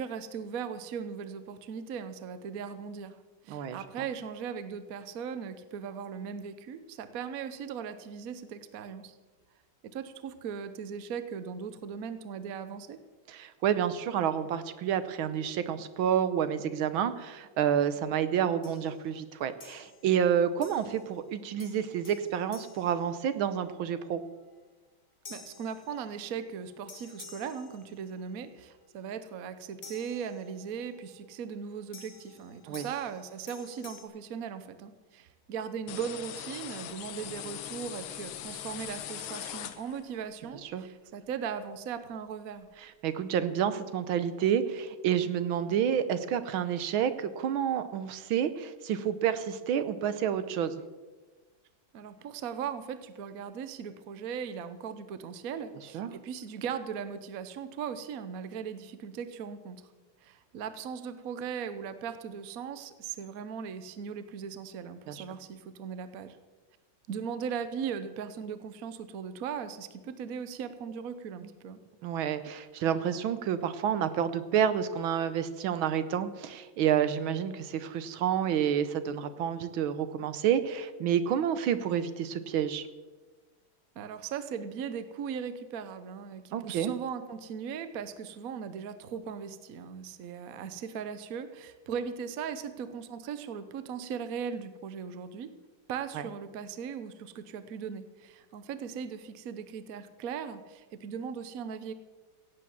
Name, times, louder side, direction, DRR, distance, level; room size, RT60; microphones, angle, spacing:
voice 1, 0.0-3.2 3.4-9.2 9.8-13.0 25.3-42.7 51.9-59.8 60.2-66.4 67.1-71.8 84.0-95.5 95.9-101.9, right 7 dB, 55° right, 12 dB, 1.0 m, -38 dB
voice 2, 3.5-3.8 13.3-24.2 32.7-32.8 40.6-40.8 43.0-50.7 55.9-56.1 65.1-65.2 72.0-82.9 86.5-86.9 96.1-96.2, right 9 dB, 75° right, 12 dB, 1.6 m, -29 dB
sound 1, 18.6-19.0 19.6-20.2 20.6-21.2 21.6-23.7 25.3-26.4 26.9-28.3 29.8-30.9 31.9-34.0, left 4 dB, 35° left, 1.9 m, -51 dB
sound 2, 35.9-40.2, left 11 dB, 75° left, 1.6 m, -41 dB
16.5 x 8.6 x 7.2 m, 1.2 s
omnidirectional pair, 2.3 m